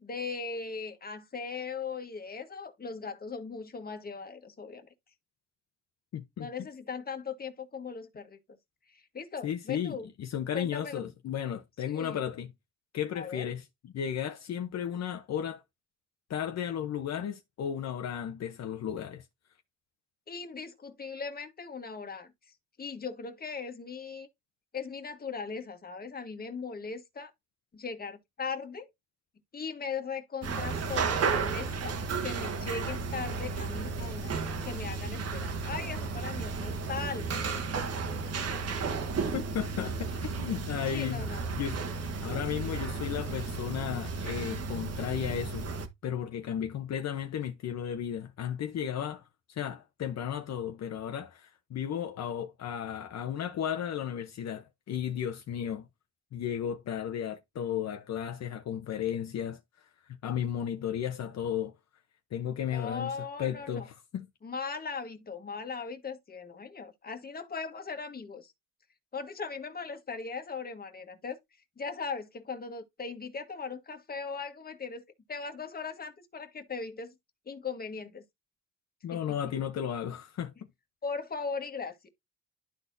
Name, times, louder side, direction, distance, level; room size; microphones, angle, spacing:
voice 1, 0.0-4.9 6.4-8.4 8.9-10.1 10.5-11.0 11.9-12.2 13.1-13.5 20.3-22.3 22.8-24.3 24.7-27.3 27.7-28.9 29.5-31.9 32.2-34.4 34.6-37.3 40.9-41.4 62.7-63.9 64.4-68.5 69.1-71.4 71.8-75.0 75.3-77.1 77.5-78.2 79.1-79.2 81.0-82.1, left 5 dB, 30° left, 1.5 m, -39 dB
voice 2, 6.1-6.5 9.4-12.5 12.9-15.6 16.3-19.2 39.3-41.3 41.6-41.8 42.2-45.7 46.0-55.9 56.3-59.6 60.2-61.7 62.3-64.3 79.0-80.5, left 9 dB, 60° left, 0.9 m, -34 dB
sound 1, 30.4-45.9, right 4 dB, 55° right, 1.5 m, -33 dB
11.5 x 4.2 x 2.7 m
cardioid pair, 90°, 30 cm